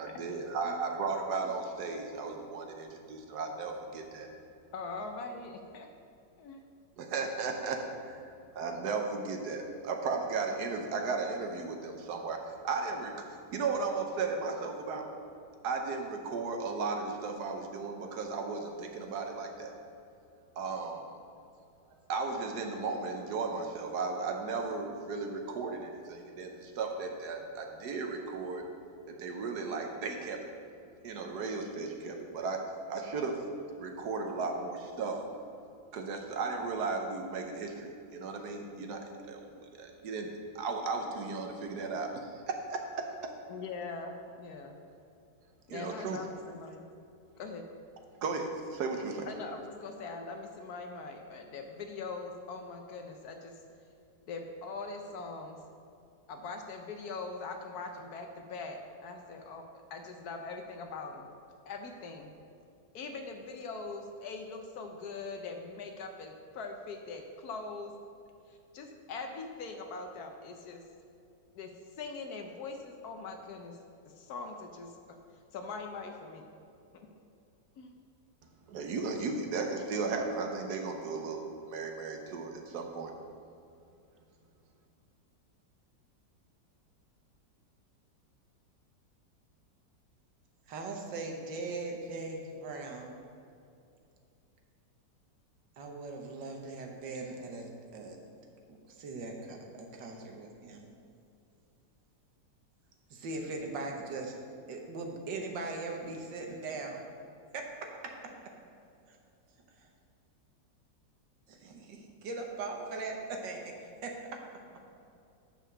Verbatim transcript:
I did. I, I brought her out on stage. I was the one that introduced her. I'll never forget that. All right. I'll never forget that. I probably got an interview. I got an interview with them somewhere. I didn't. Rec you know what I'm upset at myself about? I didn't record a lot of the stuff I was doing because I wasn't thinking about it like that. Um, I was just in the moment, enjoying myself. I, I never really recorded anything, and then the stuff that, that I did record that they really liked, they kept it. You know, the radio station kept it. But I, I should have recorded a lot more stuff because that's I didn't realize we were making history. You know what I mean? You know, you didn't. I, I was too young to figure that out. yeah, yeah. You yeah, know, true. Go ahead. Go ahead. Say what you were saying. I know. I was just gonna say I love me some my mind, man. That videos. Oh my goodness. I just that all their songs. I watch their videos. I can watch them back to back. I said, oh, I just love everything about them. Everything. Even the videos, they look so good. Their makeup is perfect. Their clothes, just everything about them is just. They're singing, their voices. Oh my goodness, the songs are just so my mind for me. Yeah, you you that can still happen. I think they're gonna do a little Mary Mary tour at some point. I say Dead James Brown. I would have loved to have been at a, a see that a concert with him. See if anybody just it, will anybody ever be sitting down? Get up off of that thing.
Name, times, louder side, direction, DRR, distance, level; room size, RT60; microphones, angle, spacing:
voice 1, 0.0-4.3 7.0-8.2 8.5-12.4 12.6-15.0 15.6-19.7 20.6-21.0 22.1-28.6 29.1-30.4 31.0-32.6 32.9-33.4 33.8-35.2 35.9-39.0 39.3-40.3 40.5-43.3 45.7-46.2 48.2-49.3 78.7-83.1, right 4 dB, 65° right, 3 dB, 1.3 m, -35 dB
voice 2, 4.7-5.9 6.4-6.6 43.5-44.8 45.7-46.8 47.4-47.7 49.3-53.6 54.3-55.6 56.3-59.6 59.9-61.3 61.7-62.3 62.9-67.9 68.5-70.8 71.5-73.8 74.2-75.2 75.5-76.5 76.9-77.1 77.8-77.9, left 4 dB, 70° left, 4 dB, 1.0 m, -42 dB
voice 3, 90.7-93.1 95.8-98.2 98.7-100.8 103.1-104.4 104.7-107.0 107.5-108.5 109.1-109.2 109.8-109.9 111.5-114.4, right 3 dB, 80° right, 2 dB, 1.7 m, -40 dB
6.9 x 5.6 x 6.0 m, 2.5 s
omnidirectional pair, 1.9 m